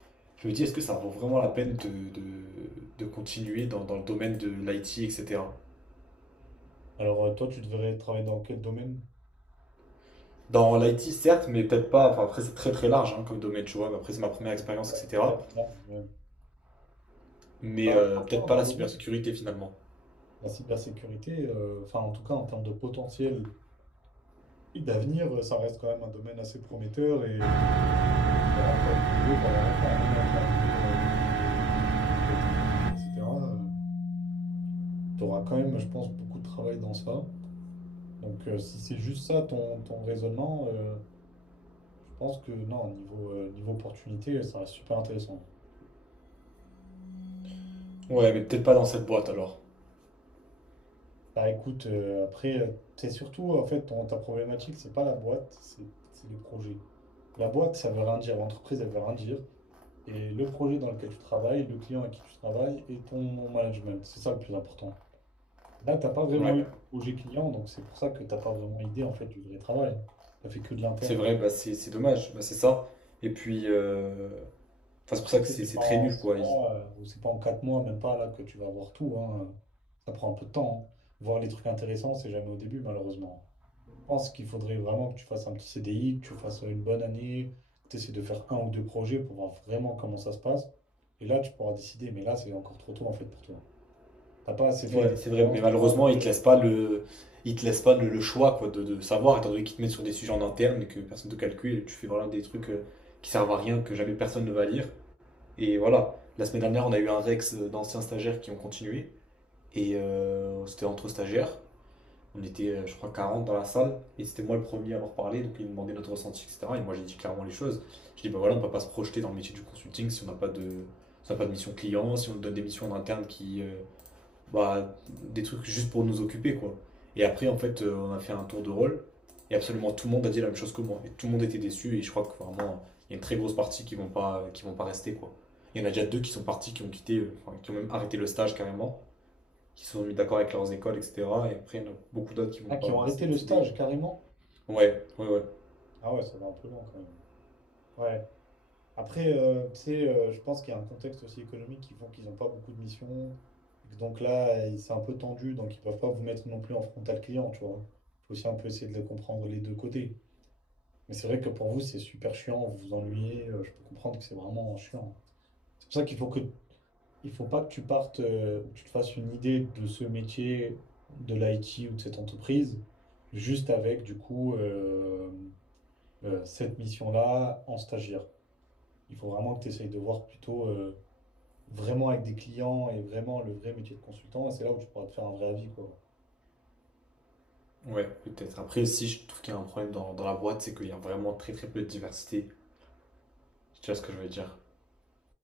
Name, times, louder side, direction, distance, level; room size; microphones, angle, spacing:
voice 1, 0.4-5.5 10.5-15.4 17.6-19.7 48.1-49.6 66.4-66.5 71.0-72.9 73.2-74.5 75.1-76.5 94.9-102.9 103.2-105.0 105.6-109.1 109.7-111.6 112.3-120.9 121.3-123.9 124.5-126.8 127.2-129.1 129.5-135.3 135.7-139.0 139.8-143.6 144.7-145.5 187.8-192.5 193.8-194.5, right 1 dB, 5° right, 0.5 m, -29 dB
voice 2, 7.0-9.0 14.9-15.0 15.3-16.1 17.9-18.0 18.3-18.9 20.4-23.5 24.7-27.5 28.5-33.7 35.2-37.3 38.2-41.0 42.2-45.4 51.4-55.9 56.2-56.8 57.4-59.4 60.1-62.2 62.4-64.9 65.8-66.6 66.9-70.0 70.4-71.2 75.8-76.1 76.3-79.5 80.1-80.8 81.2-83.4 84.1-87.5 87.9-90.6 91.2-93.2 93.5-93.6 94.5-96.2 142.7-144.1 146.0-147.1 148.0-148.2 149.0-153.3 153.9-157.8 158.3-160.1 161.1-163.7 164.0-165.1 165.9-166.5 167.2-168.6 168.9-170.8 171.1-172.8 173.3-175.5 176.2-178.2 179.2-180.2 180.5-180.9 181.7-183.9 184.3-185.9, equal, 40° right, 0.9 m, -32 dB
sound 1, 27.4-32.9, right 4 dB, 70° right, 0.4 m, -26 dB
sound 2, 31.9-41.2 46.8-49.3, left 4 dB, 60° left, 0.3 m, -39 dB
3.0 x 2.3 x 2.3 m
head